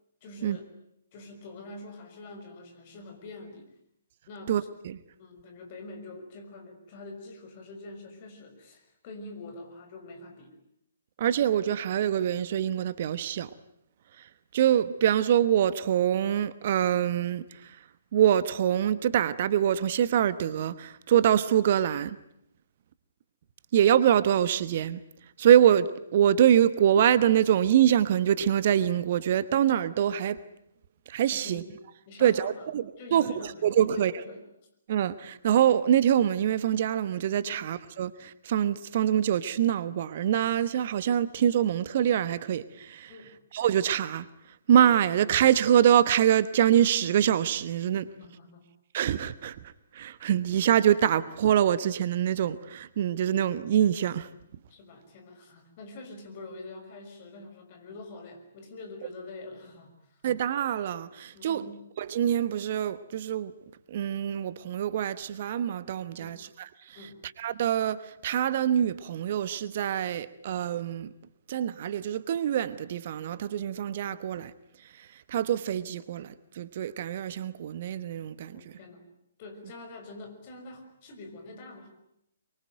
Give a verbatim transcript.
就嗯，是就是总的来说还是让整个城市很便利。那对。嗯，感觉北美就这块美，它的基础设施建设确实跟英国的话就没法比。而且我觉得还有一个原因是英国它比较小，就比方说我从嗯，我从就打打比，我从谢菲尔德坐到苏格兰也要不了多少时间，所以我我对于国外的那种印象可能就停留在英国，觉得到哪儿都还还行，行，你对，只要坐上了，就一坐火车个小时就可以了。对。嗯，然后那天我们因为放假了，我们就在查，我说放放这么久去哪儿玩儿呢？像好像听说蒙特利尔还可以，然嗯，后我就查，妈呀，这开车都要开个将近十个小时，你说那一下就打破了我之前的那种，嗯，就是那种印象。是吧？天呐，那确实挺不容易的，要开十个小时，感觉都好累，我听着都觉得累了。太大了，就嗯我今天不是就是嗯，我朋友过来吃饭嘛，到我们家来吃饭。嗯他的他的女朋友是在嗯在哪里？就是更远的地方。然后他最近放假过来，他要坐飞机过来，就就感觉有点像国内的那种感觉。天呐，对，加拿大真的，加拿大是比国内大吗？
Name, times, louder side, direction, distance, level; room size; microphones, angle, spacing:
voice 1, 0.2-0.6 1.1-3.7 4.3-4.7 5.2-10.5 31.3-31.7 32.1-32.7 33.0-34.4 37.4-37.7 43.1-43.4 48.0-48.7 54.7-60.2 61.3-61.9 66.2-66.4 66.9-67.2 78.5-79.0 79.4-81.9, left 2 dB, 35° left, 5.9 m, -45 dB
voice 2, 4.5-5.0 11.2-13.5 14.2-17.8 18.1-22.2 23.7-25.0 25.4-30.4 31.1-31.6 32.2-32.8 33.1-34.1 34.9-43.1 43.5-44.3 44.7-48.1 48.9-49.6 49.9-54.3 60.2-61.7 62.0-63.5 63.9-67.0 67.4-71.1 71.5-74.5 75.0-78.6, right 10 dB, 45° right, 1.1 m, -25 dB
24.0 x 23.5 x 9.1 m
figure-of-eight pair, 130°, 0 cm